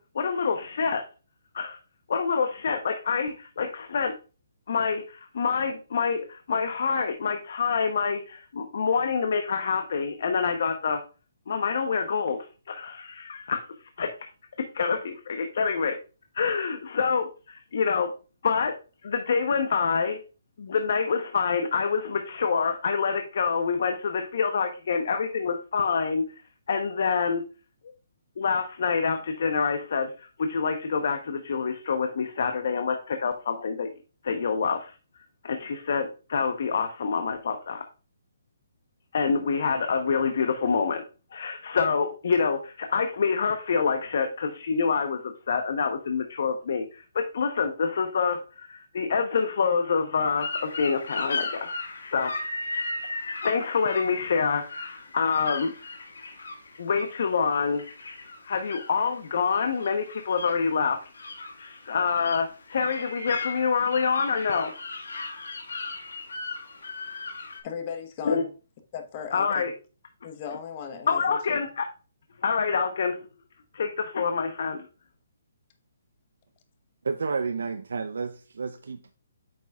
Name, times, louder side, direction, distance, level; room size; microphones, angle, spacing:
voice 1, 0.1-1.0 1.5-1.8 2.1-4.1 4.7-11.0 11.5-12.4 12.7-13.6 14.0-14.1 14.7-15.9 16.3-18.1 18.4-18.7 19.0-20.2 20.6-26.2 26.7-27.4 28.4-33.9 34.2-34.9 35.4-37.8 39.1-41.0 41.3-51.7 52.1-52.3 52.7-52.9 53.2-55.7 56.8-57.9 58.4-61.0 61.6-64.7 68.3-68.4 69.3-69.7 71.1-71.8 72.4-73.2 73.7-74.8, left 5 dB, 60° left, 0.9 m, -26 dB
sound 1, 50.4-67.6, left 3 dB, 85° left, 1.9 m, -36 dB
voice 2, 67.6-68.5 68.9-69.7 70.2-71.6, left 7 dB, 35° left, 1.0 m, -37 dB
voice 3, 77.0-79.1, right 5 dB, 80° right, 0.6 m, -31 dB
8.7 x 5.9 x 2.4 m
hypercardioid pair, 160°, 0 cm